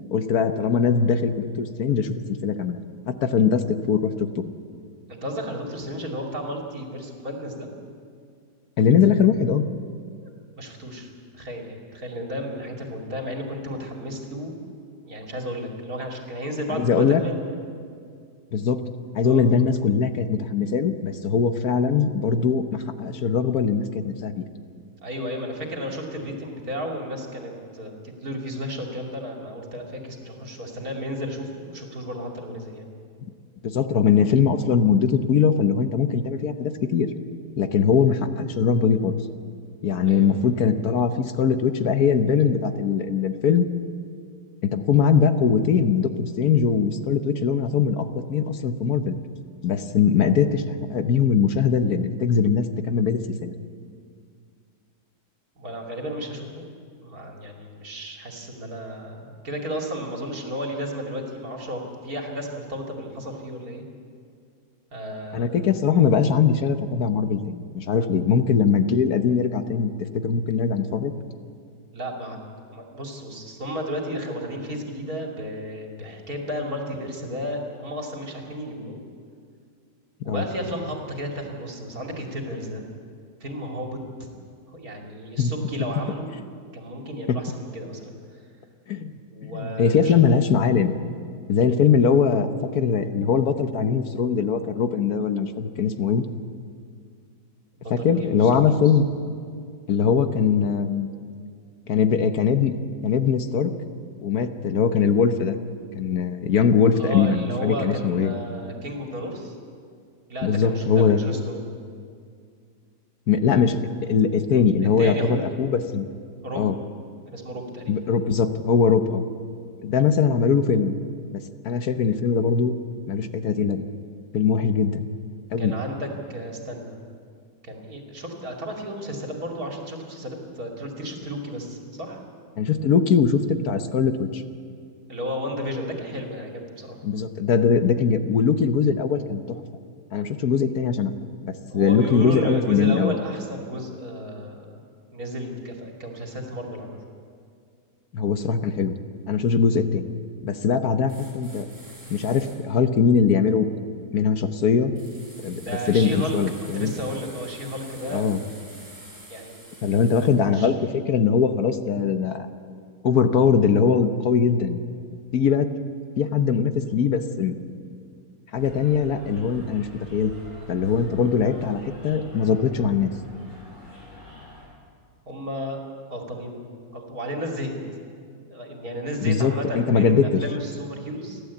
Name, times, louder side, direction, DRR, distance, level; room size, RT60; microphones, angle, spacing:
voice 1, 0.1-2.1 2.4-2.8 3.1-4.5 8.8-9.6 16.7-17.2 18.5-18.9 19.1-24.3 33.6-37.1 37.6-39.1 39.8-43.6 44.6-49.2 49.6-50.6 50.9-53.5 65.3-71.1 80.2-80.4 85.4-85.5 87.3-87.4 88.9-89.1 89.4-90.9 91.5-92.5 92.7-96.2 97.9-99.1 99.9-101.1 101.9-102.8 103.0-103.7 104.2-105.6 105.9-108.3 110.4-111.2 113.3-116.1 116.5-116.8 117.9-119.2 119.8-120.9 121.6-122.7 123.1-123.8 124.3-125.0 125.5-125.7 132.6-134.4 137.0-139.6 140.1-141.1 141.4-143.1 148.1-149.0 149.3-150.1 150.4-151.7 152.1-153.7 154.1-154.9 155.4-155.6 155.9-156.9 158.1-158.4 159.8-162.5 163.0-164.8 165.3-165.7 166.2-167.6 168.5-170.3 170.7-173.1 179.2-180.3, left 6 dB, 65° left, 9 dB, 1.4 m, -21 dB
voice 2, 5.1-7.7 10.2-10.3 10.6-14.5 15.0-17.4 19.2-19.5 25.0-32.9 40.0-40.4 55.6-56.6 57.0-63.8 64.9-65.6 71.9-72.4 72.7-79.0 80.2-82.8 83.4-84.3 84.7-86.3 86.7-88.2 89.3-90.2 97.8-98.8 106.9-109.6 110.3-111.6 115.0-115.5 116.4-116.7 117.3-117.9 125.6-127.0 127.6-132.2 135.1-137.0 141.7-144.8 145.1-147.0 155.6-158.2 159.3-159.6 160.5-160.7 175.3-175.8 176.1-176.7 176.9-177.8 178.5-181.4, equal, 60° right, 1 dB, 3.1 m, -33 dB
sound 1, 151.1-152.6 154.9-160.3, right 1 dB, 30° right, 5.7 m, -46 dB
sound 2, 168.5-174.7, left 2 dB, 45° left, 6.7 m, -45 dB
30.0 x 12.0 x 8.4 m, 2.2 s
omnidirectional pair, 1.7 m